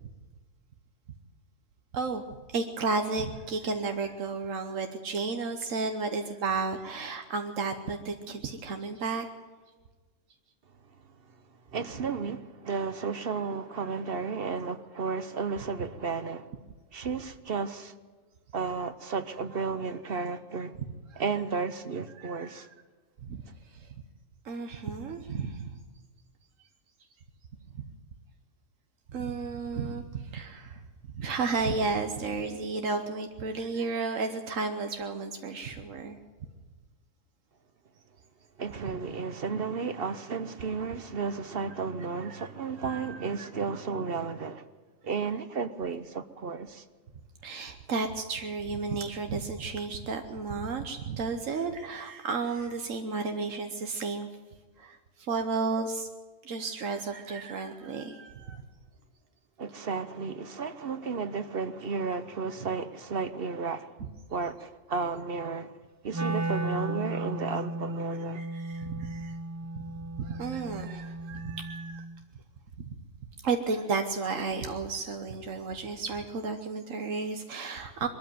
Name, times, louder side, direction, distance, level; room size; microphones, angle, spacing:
voice 1, 1.9-2.2 2.5-9.3 21.1-21.2 22.2-22.5 23.2-23.4 23.7-23.9 24.4-25.7 27.8-27.9 29.1-30.8 31.1-36.2 42.2-42.5 42.8-43.5 47.4-54.3 54.8-56.1 56.4-58.6 68.3-69.4 70.2-72.0 72.8-72.9 73.4-78.1, right 4 dB, 85° right, 1.5 m, -33 dB
voice 2, 11.7-16.5 16.9-17.9 18.5-20.7 21.2-22.7 38.6-44.7 45.0-46.8 59.6-64.0 64.3-65.8 66.0-68.4, right 5 dB, 50° right, 1.1 m, -33 dB
Wind instrument woodwind instrument, 66.1-72.2, right 2 dB, 20° right, 0.5 m, -35 dB
22.0 x 13.5 x 9.3 m
omnidirectional pair, 1.3 m